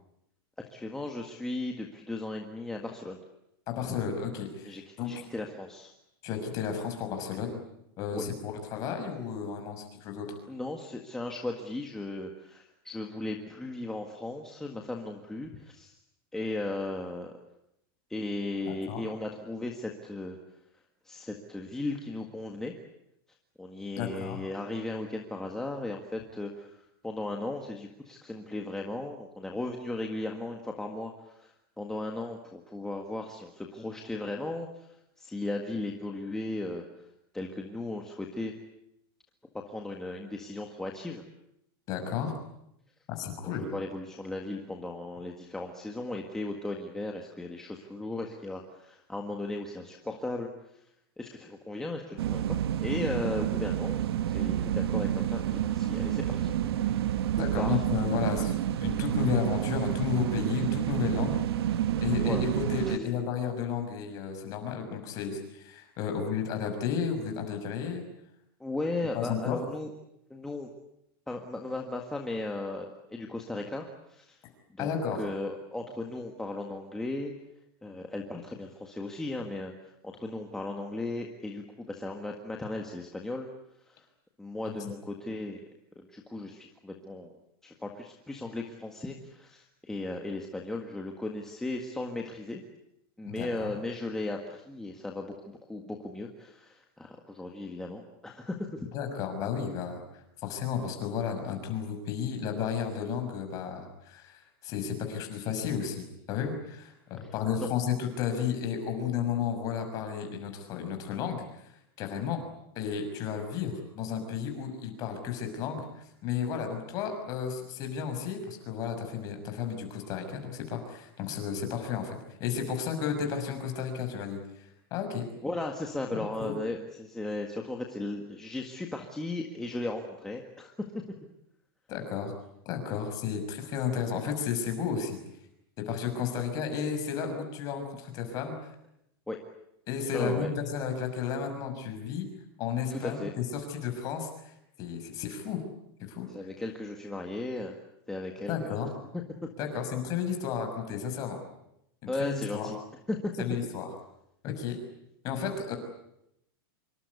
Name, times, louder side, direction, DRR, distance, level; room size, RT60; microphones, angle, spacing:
voice 1, 0.7-3.2 4.6-5.9 8.1-8.2 10.5-15.9 16.3-17.4 18.1-20.4 21.0-22.7 23.6-34.9 35.2-37.0 37.3-38.5 39.5-41.2 43.4-50.8 51.2-57.1 57.4-57.8 62.1-62.5 62.9-63.1 68.6-69.9 70.3-70.7 71.3-74.4 74.7-77.3 77.8-83.5 83.9-84.1 84.4-85.6 86.0-87.3 87.6-92.6 93.2-98.9 107.5-107.7 125.4-131.0 139.3-139.4 140.1-140.5 142.9-143.3 146.3-147.8 148.1-148.8 149.4-149.5 152.1-152.8 153.1-153.3, left 2 dB, 5° left, 1 dB, 1.7 m, -36 dB
voice 2, 3.7-5.2 6.2-7.6 8.0-10.4 18.7-19.0 24.0-24.4 41.9-42.3 43.1-43.7 57.4-61.4 62.0-68.0 69.1-69.6 74.8-75.2 84.7-84.8 93.3-93.7 98.9-100.0 100.4-111.7 112.0-112.4 112.7-115.8 116.2-125.3 126.1-126.5 131.9-132.3 132.6-135.2 135.8-138.5 139.9-142.3 142.6-144.5 144.8-145.6 146.0-146.3 148.5-148.9 149.6-151.4 152.0-152.7 153.4-153.9 154.4-154.8 155.2-155.8, left 7 dB, 30° left, 5 dB, 6.2 m, -33 dB
sound 1, 52.2-63.0, right 11 dB, 80° right, 1.7 m, -29 dB
26.0 x 24.5 x 8.3 m, 0.78 s
supercardioid pair, 175°, 13 cm